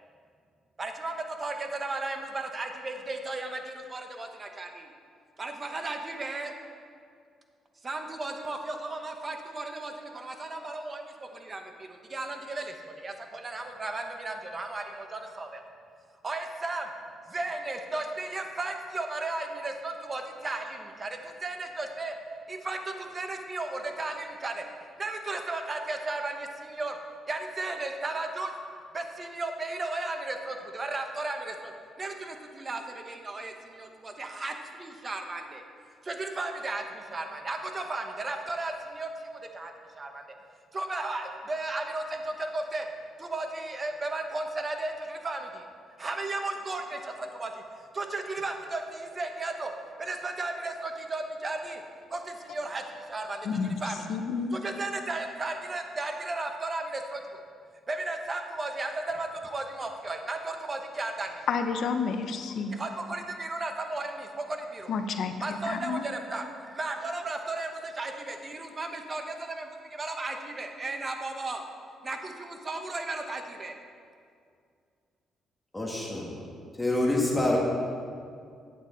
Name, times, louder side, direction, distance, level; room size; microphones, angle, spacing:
voice 1, 0.8-4.9 5.4-6.5 7.8-15.6 16.2-16.9 17.3-22.1 22.5-24.6 25.0-27.0 27.3-28.5 28.9-31.7 32.0-35.6 36.0-40.2 40.7-42.9 43.2-45.6 46.0-47.6 47.9-49.7 50.0-51.8 52.1-54.0 54.5-57.4 57.9-61.3 62.8-64.9 65.4-71.6 72.0-73.8, right 2 dB, 30° right, 1.0 m, -35 dB
voice 2, 53.4-54.6 61.5-62.8 64.9-66.0, left 5 dB, 65° left, 0.7 m, -30 dB
voice 3, 75.7-76.4 76.8-77.6, left 1 dB, 10° left, 1.6 m, -26 dB
9.3 x 8.1 x 4.0 m
cardioid pair, 90°, 0 cm